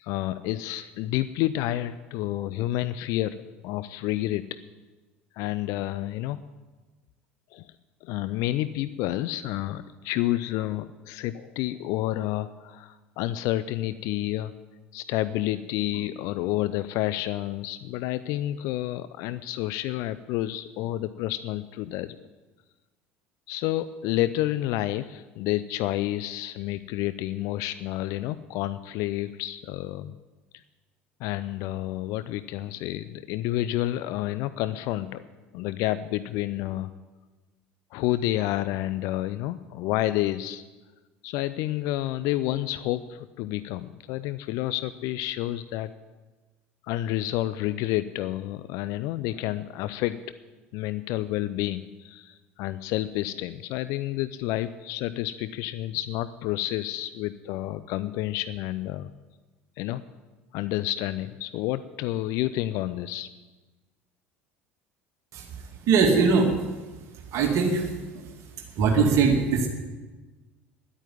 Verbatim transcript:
uh, is deeply tied to human fear of regret. And uh, you know uh, many peoples uh, choose uh, safety over uh, uncertainty, uh, stability, or over the fashions. But I think uh, and social approach over the personal truth as well. So later in life, their choice may create emotional, you know, conflicts, uh, and uh, what we can say, the individual, uh, you know, confront the gap between uh, who they are and uh, you know why they is. So I think uh, they once hope to become. So I think philosophy shows that unresolved regret, uh, and you know they can affect mental well-being and self-esteem. So I think this life satisfaction is not processed with uh, compassion and uh, you know understanding. So what uh, you think on this? Yes, you know, I think what you said is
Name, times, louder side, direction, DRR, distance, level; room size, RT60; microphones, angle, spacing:
voice 1, 0.0-3.4 3.6-4.5 5.4-6.4 7.5-7.7 8.0-14.6 14.9-22.2 23.5-30.2 31.2-35.2 35.5-36.9 37.9-40.6 41.2-45.9 46.9-50.2 50.7-59.1 59.8-60.0 60.5-63.3, left 15 dB, 55° left, 14 dB, 0.5 m, -29 dB
voice 2, 65.9-66.5 67.3-68.3 68.8-69.7, right 5 dB, 50° right, 1 dB, 2.1 m, -21 dB
11.5 x 9.0 x 9.5 m, 1.2 s
figure-of-eight pair, 65°, 7 cm